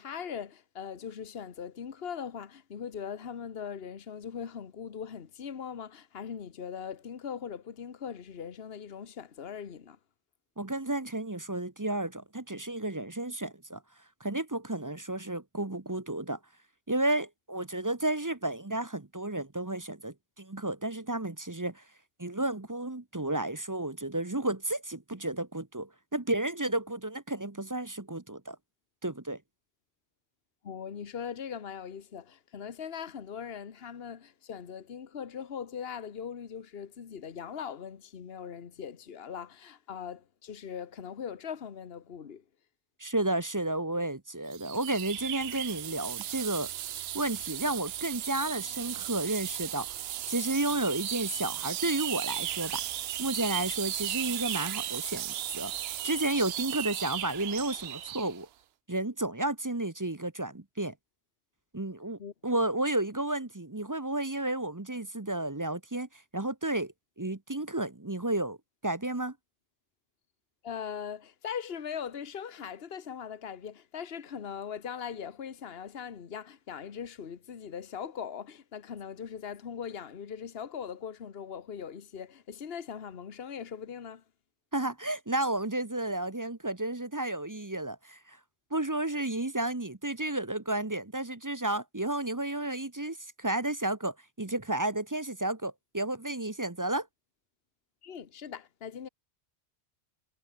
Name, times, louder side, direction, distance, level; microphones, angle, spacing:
voice 1, 0.0-10.0 30.6-42.4 62.2-62.3 70.6-84.2 98.0-99.1, left 7 dB, 60° left, 1.4 m, -40 dB
voice 2, 10.6-13.8 14.2-16.4 16.9-21.8 22.2-28.6 29.0-29.4 43.0-46.7 47.1-49.9 50.3-52.8 53.2-55.7 56.0-58.5 58.9-60.9 61.7-68.6 68.8-69.3 84.7-88.4 88.7-97.1, right 2 dB, 20° right, 0.9 m, -32 dB
sound 1, 44.5-58.4, right 12 dB, 70° right, 0.8 m, -36 dB
omnidirectional pair, 1.1 m